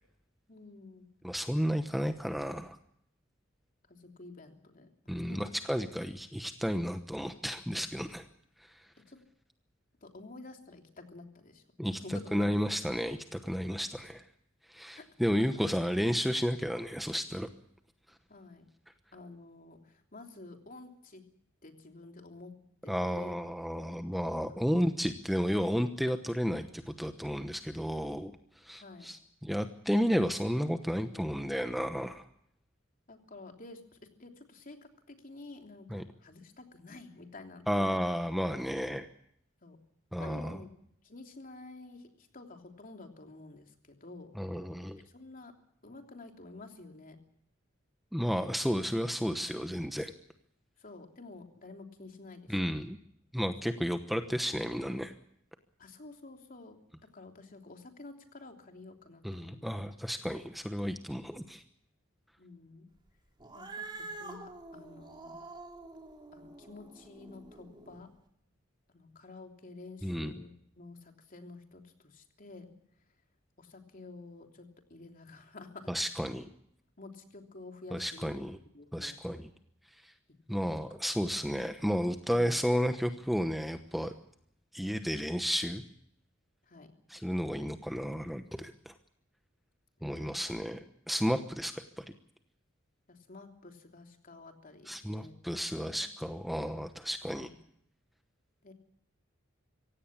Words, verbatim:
うん。まあ、そんな行かないかな。家族イベントで。うん、まあ、近々行き行きたいなと思ってるんですけどね。え、ちょっと思い出したら行きたくなったでし行きょ。たくなりましたね。行きたくなりましたね。でも、ゆうこさん、練習しなきゃだね。そしたら。はい。あの、まず音痴って自分で思ってて、ああ、まあ、音痴ってでも要は音程が取れないってことだと思うんですけど、はい。やってみればそんなことないと思うんだよな。だからで、でちょっと性格的になんかはい。外したくないみたいなのがあっああ、まあて、ね。そう多あ分気にしない人がほとんどだと思うんですけど、あ、うん。そんな上手くない人もいますよね。まあ、そうです。それはそうですよ、全然。そうでも誰も気にしないでしょ。うん。まあ、結構酔っ払ってるしね、みんなね。あ、そうそうそう。だから私はこうお酒の力を借りようかなと思っうん。ああ、て。確かに、それはいいと思う。うん。まあ、ちょっとこう、あの、あの気持ちの突破、あのカラオケ練うん。習の作戦の一つとして、お酒をちょっと入れながら 確かに。持ち曲を増やしていくっ確かに。ていう方確かに。向で行ってみようまあ、かな。そうですね。まあ、歌えそうな曲をね、やっぱ、家で練習はい。するのがいいのかな、なんて思いますね。スマップですか、やっぱり。じゃあスマップ菅氏顔あたりスマップ、練習しスガシカましょう。オ。ああ、確かに。で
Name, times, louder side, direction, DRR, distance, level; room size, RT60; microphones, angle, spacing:
voice 1, 0.5-1.1 3.9-4.9 5.2-5.4 9.1-9.2 10.0-11.6 12.0-12.8 14.9-15.1 15.4-15.5 18.3-18.6 19.1-21.3 21.6-23.4 24.5-24.6 28.8-29.1 33.1-33.8 34.2-38.0 38.7-38.8 39.6-39.8 40.2-40.7 41.0-44.4 45.0-45.5 45.8-47.2 50.8-52.7 53.6-53.8 55.8-59.7 62.4-62.9 63.5-65.4 66.3-68.1 68.9-72.7 73.6-75.9 77.0-78.4 78.7-79.4 80.6-80.8 86.6-86.9 90.0-90.4 93.1-95.6 95.9-96.1 97.3-97.5 98.6-98.7, left 3 dB, 45° left, 4 dB, 3.2 m, -50 dB
voice 2, 1.2-2.8 5.1-8.3 11.8-14.2 14.7-17.5 22.9-32.2 35.9-36.0 37.7-39.1 40.1-40.6 44.3-45.0 48.1-50.1 52.5-53.0 53.3-55.1 59.2-61.6 70.0-70.3 75.9-76.5 77.9-78.6 78.9-79.5 80.0-80.1 80.5-84.1 84.7-85.8 87.1-88.9 90.0-92.0 94.9-97.5, equal, ahead, 7 dB, 1.0 m, -32 dB
Cat, 63.4-68.0, right 3 dB, 25° right, 3.3 m, -47 dB
25.0 x 17.0 x 7.4 m, 0.70 s
head